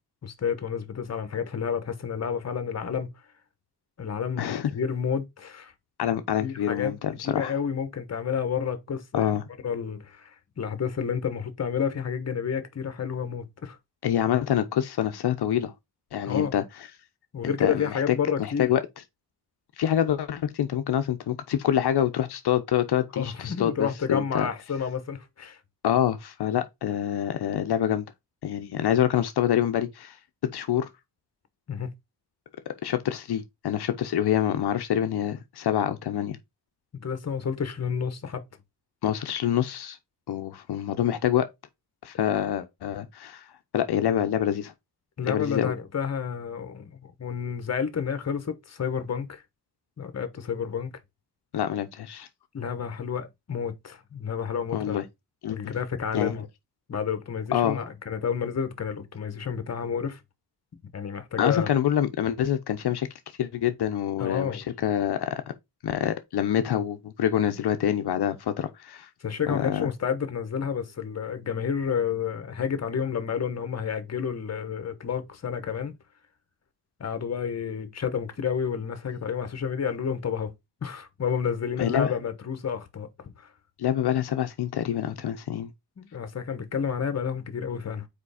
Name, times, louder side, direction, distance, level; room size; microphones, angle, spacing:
voice 1, 0.2-3.1 4.0-5.7 6.4-6.9 7.2-9.4 9.6-10.3 10.6-13.8 16.2-16.5 17.3-18.7 23.1-25.6 31.7-31.9 36.9-38.4 45.2-49.4 50.0-50.9 52.5-55.0 55.5-56.4 56.9-60.2 60.9-61.7 64.2-64.7 69.2-75.9 77.0-80.5 80.8-83.5 86.0-88.1, left 7 dB, 40° left, 1.2 m, -30 dB
voice 2, 4.4-4.7 6.0-7.5 9.1-9.4 14.0-15.7 16.1-16.6 17.4-18.8 19.8-24.5 25.8-28.0 28.4-30.1 30.5-30.9 32.8-36.4 39.0-40.0 40.3-41.5 42.0-43.4 43.7-44.7 45.2-45.7 51.5-52.3 54.7-55.0 55.4-55.6 56.1-56.3 57.5-57.8 61.4-63.1 63.4-65.4 65.8-69.1 69.5-69.9 81.8-82.1 83.8-85.7, left 10 dB, 70° left, 0.8 m, -26 dB
5.0 x 4.6 x 4.9 m
wide cardioid pair, 145°, 41 cm